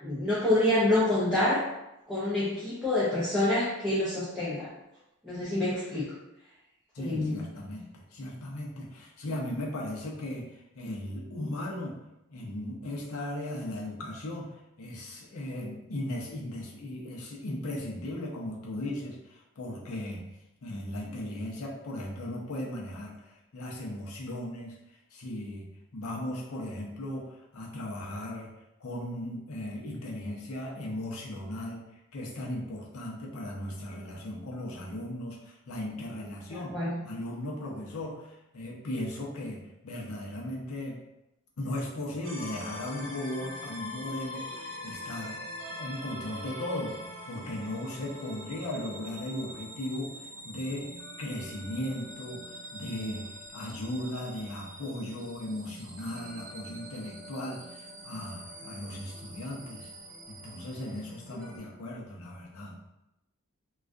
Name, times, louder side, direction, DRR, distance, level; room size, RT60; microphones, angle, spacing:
voice 1, 0.0-1.7 2.1-4.7 5.2-6.1 7.0-7.4 36.5-37.0, left 1 dB, ahead, -11 dB, 0.4 m, -27 dB
voice 2, 6.9-12.0 12.3-20.3 20.6-24.8 25.1-28.5 28.8-31.8 32.1-36.8 37.0-41.0 41.6-45.4 45.7-47.0 47.2-50.9 51.2-59.9 60.3-62.8, left 1 dB, 75° left, -2 dB, 0.6 m, -37 dB
sound 1, 42.2-61.6, equal, 80° right, 0.8 m, -44 dB
2.3 x 2.2 x 2.4 m, 0.90 s
head